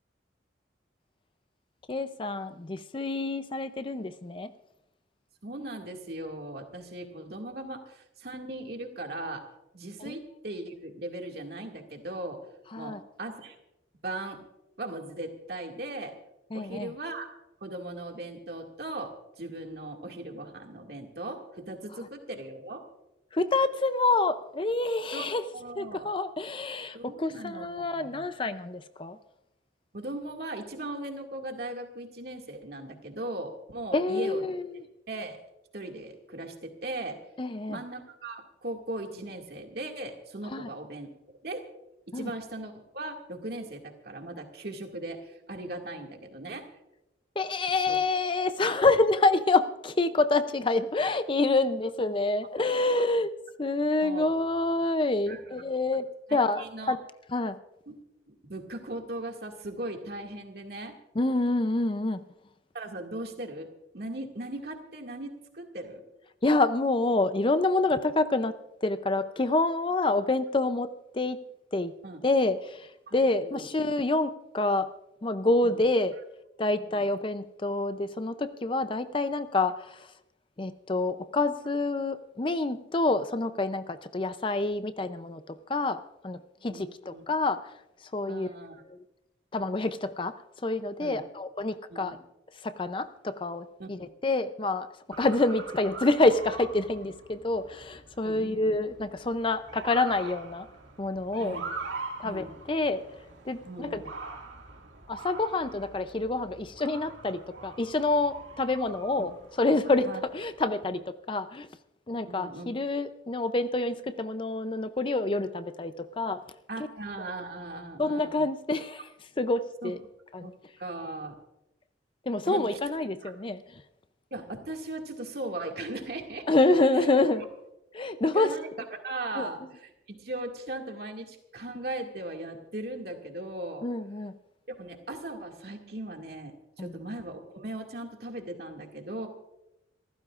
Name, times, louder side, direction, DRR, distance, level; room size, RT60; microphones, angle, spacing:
voice 1, 1.9-4.5 10.0-10.1 12.7-13.0 16.5-16.9 23.3-25.4 25.8-29.2 33.9-34.8 37.4-37.8 40.5-40.7 42.1-42.3 47.4-53.3 53.6-56.1 56.3-57.0 57.3-57.6 61.2-62.2 66.4-68.5 68.8-71.4 71.7-71.9 72.2-74.9 75.2-76.2 76.6-80.1 80.6-87.7 88.1-88.5 88.9-89.0 89.5-90.3 90.6-92.2 92.6-100.7 101.0-101.6 102.2-103.0 103.5-104.0 105.1-109.3 109.6-111.7 112.1-116.4 118.0-119.1 119.4-120.0 120.3-120.5 122.3-123.6 126.5-127.4 127.9-128.5 129.4-129.5 133.8-134.3 136.8-137.0, left 2 dB, 25° left, 11 dB, 0.5 m, -27 dB
voice 2, 5.4-9.4 9.7-12.4 12.8-13.6 14.0-14.4 14.8-16.1 16.5-17.3 17.6-22.8 25.1-26.1 26.9-28.3 29.9-34.4 35.1-35.4 35.7-37.2 37.7-41.1 41.4-41.6 42.1-46.6 47.9-48.0 48.8-48.9 53.0-53.1 54.0-54.3 55.3-55.6 56.3-57.0 57.9-58.0 58.3-60.9 62.7-63.7 63.9-66.0 72.0-72.2 73.1-73.7 75.6-75.8 76.8-77.0 86.6-87.2 88.3-88.8 91.0-91.2 91.9-92.2 93.8-94.0 98.2-98.8 101.4-101.6 102.2-102.5 103.7-104.1 110.0-110.2 112.3-112.7 116.7-118.5 119.8-120.0 120.4-120.5 120.8-121.4 122.5-122.8 123.2-123.3 124.3-126.5 128.3-128.7 129.0-133.9 134.8-136.5 136.8-139.3, right 2 dB, 55° right, 2 dB, 2.1 m, -38 dB
Motor vehicle (road) / Siren, 95.1-110.7, right 3 dB, 85° right, 2.1 m, -43 dB
27.5 x 14.5 x 2.5 m, 0.90 s
head